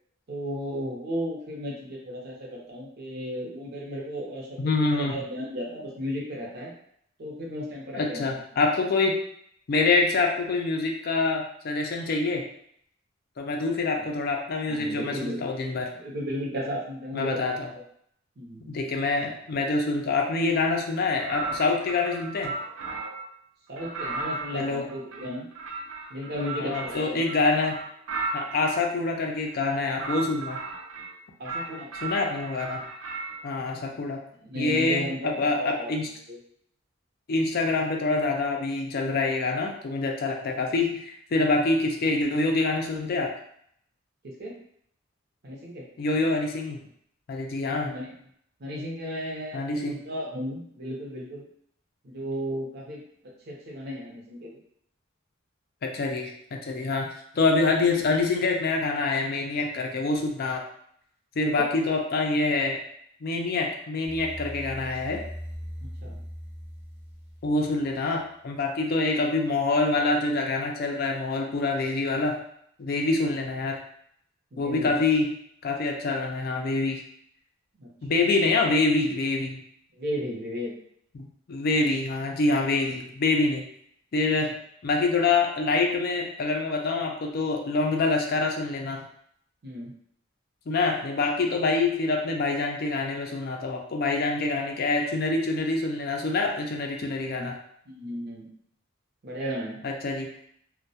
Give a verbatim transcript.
तो वो फिर मैं चीज़ें थोड़ा-सा ऐसा करता हूँ कि वो अगर मेरे को अ, शब्दों हुँ, पे हुँ, ज़्यादा हुँ। ध्यान नहीं जाता, बस म्यूज़िक पे रहता है, तो फिर मैं उस टाइम पर ऐसे अच्छा, आपको कोई मेरे एंड से आपको कोई म्यूज़िक का सजेशन चाहिए? तो मैं दूँ फिर आपको थोड़ा अपना हाँ, म्यूज़िक जो मैं बिल्कुल, सुनता बिल्कुल। हूँ दिन भर? बिल्कुल, बिल्कुल, कैसा आप सुनते हैं मैं मुझे बताता बताइए हूँ। ज़रा? हुँ। देखिए मैं मैं जो सुनता हूँ आपने ये गाना सुना है? आप साउथ के गाने सुनते हैं? साउथ के? हाँ, मैं सुन लेता हेलो? हूँ साउथ के गाने, जिनका म्यूज़िक अच्छा हाँ, लगता तो है। एक गाना है हाँ, आशापूरा करके एक गाना है, आप वो सुनना। आशापूरा? सुना है आपने वो गाना? हाँ, आशापूरा। नहीं, मुझे ये नहीं अब पता क्या अब गाना इंस्ट है ये। इंस्टाग्राम पे थोड़ा ज़्यादा अभी चल रहा है ये गाना, तो मुझे अच्छा लगता है काफ़ी। फिर बाकी किसके यो-यो के गाने सुनते हैं आप? किसके? हनी सिंह के? यो-यो हनी सिंह। अरे जी हाँ। हनी हनी सिंह के मैं हनी सिंह। सुनता हूँ, बिल्कुल, बिल्कुल, जो काफ़ी अच्छे-अच्छे गाने हैं हनी सिंह के भी। अच्छा जी, अच्छा जी, हाँ। तो अभी हनी हनी सिंह का एक नया गाना आया है मैनिएक करके, वो सुनना आप। फिर क्या? बाकी तो अपना ये है मैनिएक मैनिएक करके गाना आया है। अच्छा। वो सुन लेना आप। बाकी तो एक अभी माहौल वाला जो ज गाना चल रहा है, माहौल पूरा वेवी वाला, वेवी सुन लेना यार। वो भी बेबी। काफ़ी काफ़ी अच्छा गाना है, हाँ, वेवी। अच्छा। बेबी नहीं हाँ, वेवी वेवी। वेवी विवेक। वेवी हाँ, जी हाँ, वेवी, बेबी नहीं। फिर बाकी थोड़ा लाइट में अगर मैं बताऊँ आपको तो लौंग दा लश्कारा सुन लेना। हुँ। सुना है आपने? बाकी तो भाई फिर अपने भाईजान के गाने में सुनाता हूँ आपको। भाईजान के गाने क्या है, चुनरी चुनरी सुन लेना। सुना है आपने चुनरी चुनरी गाना? हुँ, हुँ, हुँ। बढ़िया गाना है। अच्छा जी।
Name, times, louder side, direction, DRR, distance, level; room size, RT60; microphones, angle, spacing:
voice 1, 0.3-6.7 7.2-8.3 14.0-14.1 14.7-15.4 16.0-17.6 18.4-18.6 23.7-25.4 26.1-27.2 31.4-31.9 34.4-35.9 36.3-36.4 44.2-44.5 45.4-45.8 47.7-48.1 48.6-51.4 52.0-53.0 53.5-54.6 61.4-61.7 66.0-66.2 74.5-74.9 77.7-77.9 79.9-80.8 89.6-89.9 97.2-97.5 97.9-98.5 99.2-99.8, equal, 55° right, -3 dB, 0.7 m, -34 dB
voice 2, 4.6-5.2 7.9-9.2 9.7-12.5 13.4-15.9 17.1-17.7 18.7-22.6 24.5-24.9 26.6-27.8 28.3-30.6 32.0-32.8 33.4-34.2 34.5-36.1 37.3-43.3 46.0-46.8 47.3-47.9 49.5-50.0 55.8-57.1 57.3-60.6 61.4-62.8 63.2-65.2 67.4-72.4 72.8-73.8 74.6-75.3 75.6-77.0 78.0-79.6 81.1-83.7 84.1-84.5 84.8-89.1 90.7-97.6 99.8-100.3, left 3 dB, 50° left, 2 dB, 0.4 m, -26 dB
sound 1, 21.2-23.3 23.8-28.9 29.5-31.1 31.4-33.4, right 3 dB, 90° right, 0.4 m, -35 dB
sound 2, 64.0-68.1, equal, 10° right, 0.6 m, -40 dB
2.2 x 2.1 x 2.7 m, 0.68 s
head